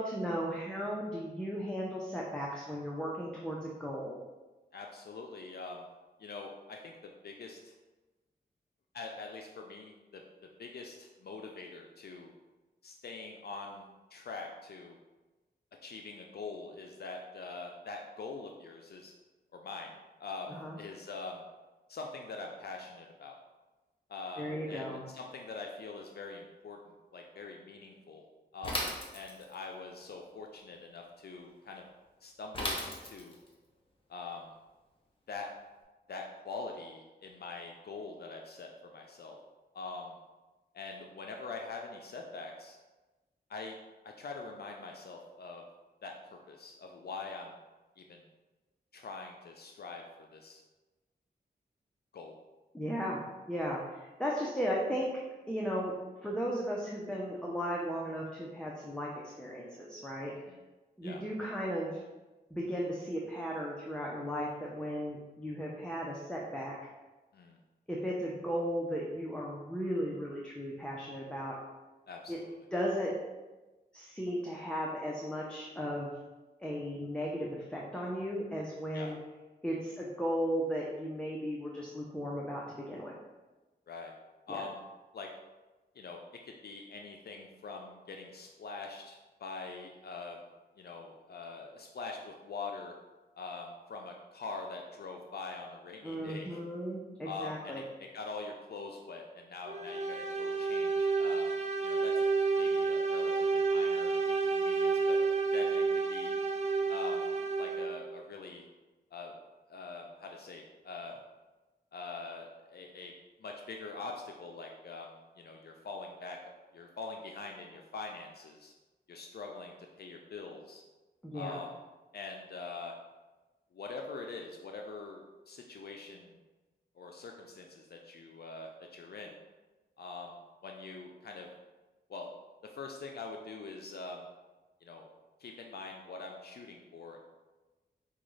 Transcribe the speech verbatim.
To know, how do you handle setbacks when you're working towards a goal? Absolutely. Um, you know, I think the biggest, at, at least for me, the the biggest motivator to staying on track to achieving a goal is that uh, that goal of yours is, or mine, um, Uh-huh. is um, something that I'm passionate about, There um, you and go. something that I feel is very important, like very meaningful. Um, and I was so fortunate enough to kind of stumble into um, that that quality in my goal that I've set for myself. Um, and whenever I have any setbacks, I I try to remind myself of that purpose of why I'm even trying to strive for this goal. Yeah, yeah. That's just it. I think, you know, for those of us who've been alive long enough to have had some life experiences, right? Mhm. You Yeah. do kind of begin to see a pattern throughout your life that when you have had a setback, Mm. if it's a goal that you are really, really, truly passionate about, it Absolutely. doesn't seem to have as much of a negative effect on you as Yeah. when it's a goal that you maybe were just lukewarm about to begin with. Right. Yeah. Um, like, you know, it could be anything from getting splashed by, um, you know, uh, splashed with water um, from a car that drove by on a rainy day, Mhm. um, and it, Exactly. it got all your clothes wet, and now now you got to go change. Um, you know, that's maybe a relatively minor inconvenience, but then it could be um, like a a really uh, um, how to say. Uh, uh, a, a much bigger obstacle, like um, you know, you're falling back, you're falling behind in your finances, you're struggling to pay your bills, Yeah. um, and uh, whatever it is, whatever situation or circumstances that you uh, that you're in, um, when you kind of, well, the first thing I would do is um, you know, keep in mind what I'm shooting for,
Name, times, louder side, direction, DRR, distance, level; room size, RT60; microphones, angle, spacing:
voice 1, 0.0-4.1 20.5-20.8 24.4-25.0 52.7-53.8 54.2-55.9 56.2-59.1 59.4-60.3 61.0-61.9 62.5-66.8 67.9-71.5 72.3-72.4 72.7-73.1 73.9-76.1 76.6-79.2 79.6-83.1 84.5-84.6 96.0-97.8 121.2-121.6, equal, 5° left, -4 dB, 0.6 m, -36 dB
voice 2, 4.7-5.9 6.2-7.7 8.9-10.2 10.6-12.3 12.8-13.8 14.1-15.0 15.8-19.1 19.5-21.4 21.9-23.4 24.1-28.3 28.5-31.8 32.2-33.4 34.1-34.5 35.3-35.5 36.1-39.4 39.7-40.2 40.7-42.8 43.5-43.8 44.0-45.6 46.0-47.5 48.0-48.2 48.9-50.6 52.1-52.4 60.5-60.6 61.0-61.2 67.3-67.6 72.1-72.6 78.9-79.1 83.9-84.1 84.5-84.8 85.1-85.3 86.0-90.4 90.8-92.9 93.3-96.6 97.2-101.5 101.8-102.3 102.6-105.2 105.5-106.3 106.9-107.3 107.6-108.6 109.1-109.3 109.7-111.2 111.9-113.1 113.4-116.4 116.7-118.7 119.1-120.8 121.3-121.8 122.1-122.9 123.7-126.4 127.0-129.4 130.0-130.3 130.6-131.5 132.1-132.3 132.6-134.3 134.8-135.1 135.4-137.2, left 3 dB, 65° left, 2 dB, 0.4 m, -44 dB
Bicycle / Mechanisms, 28.6-29.6 32.5-33.5, left 1 dB, 30° left, 0.9 m, -36 dB
sound 1, 99.7-108.0, right 4 dB, 40° right, 0.4 m, -30 dB
4.9 x 2.3 x 3.1 m, 1.2 s
cardioid pair, 55°, 18 cm